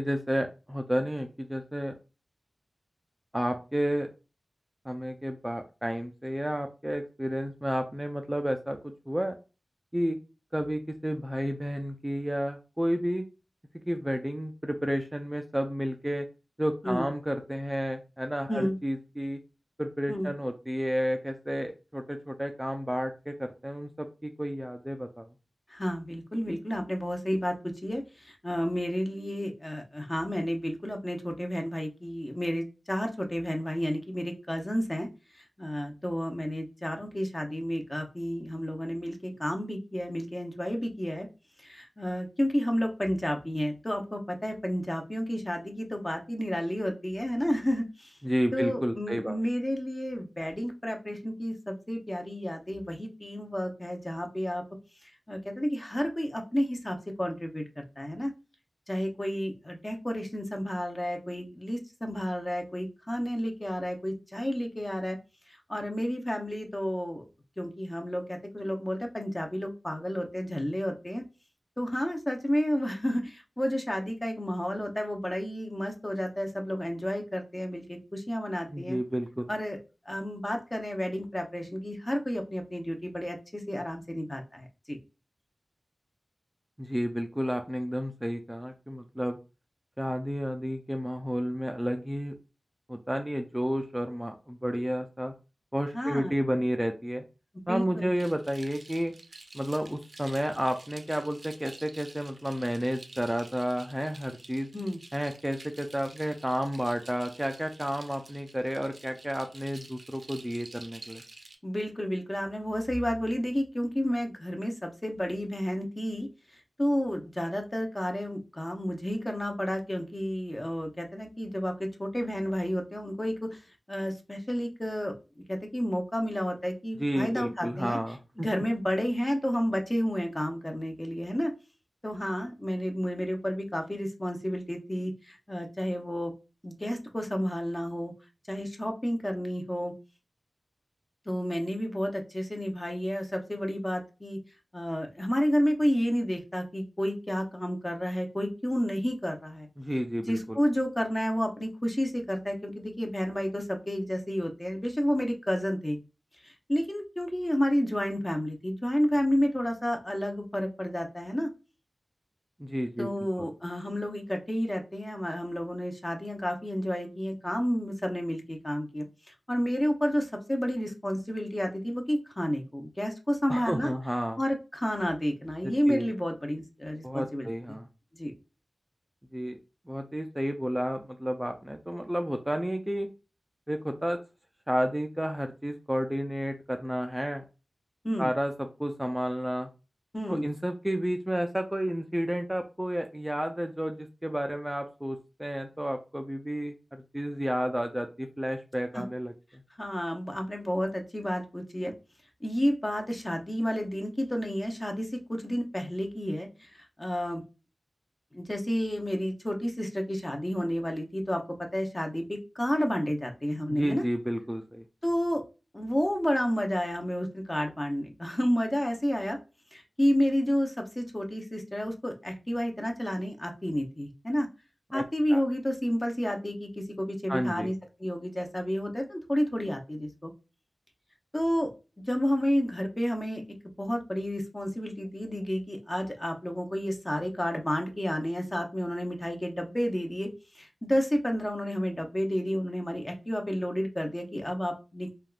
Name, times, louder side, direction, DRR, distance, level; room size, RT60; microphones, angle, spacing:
voice 1, 0.0-2.0 3.3-4.1 4.8-9.4 9.9-10.2 10.5-13.3 13.9-16.3 16.6-19.4 19.8-25.3 48.2-49.4 78.7-79.5 86.8-89.4 90.0-92.3 92.9-95.3 95.7-97.2 97.7-99.1 99.5-104.7 105.1-111.2 127.0-128.5 149.8-150.6 162.6-163.1 163.4-163.5 173.5-174.4 175.6-176.1 177.0-177.9 179.3-179.6 179.9-183.1 183.7-184.2 184.7-187.4 188.2-189.7 190.3-199.6 213.7-214.8 224.9-225.0 225.3-225.4 227.3-227.7, equal, 10° right, 5 dB, 0.3 m, -31 dB
voice 2, 25.7-35.1 35.6-41.3 41.6-48.1 48.5-54.6 55.3-57.6 58.0-58.3 58.9-65.2 65.7-67.3 67.6-71.2 71.8-79.0 79.5-79.8 80.1-85.0 95.9-96.3 97.5-98.1 104.7-105.0 111.6-116.3 116.8-123.6 123.9-125.1 125.5-128.0 128.4-131.5 132.0-136.3 136.6-138.1 138.5-139.9 141.3-144.4 144.7-149.7 150.3-156.0 156.4-161.5 163.0-169.0 169.5-173.9 174.4-177.5 178.1-178.3 188.0-188.3 190.1-190.4 198.9-199.1 199.8-201.9 202.4-207.4 208.3-214.0 215.0-215.4 215.7-219.4 219.7-224.5 224.9-227.7 228.0-230.3 231.3-231.7 232.1-233.4 233.8-240.3 240.6-245.1, equal, 25° left, 3 dB, 0.6 m, -31 dB
sound 1, 98.2-111.6, right 2 dB, 65° right, 0.5 m, -50 dB
3.4 x 2.4 x 2.3 m, 0.30 s
wide cardioid pair, 75°, 0 cm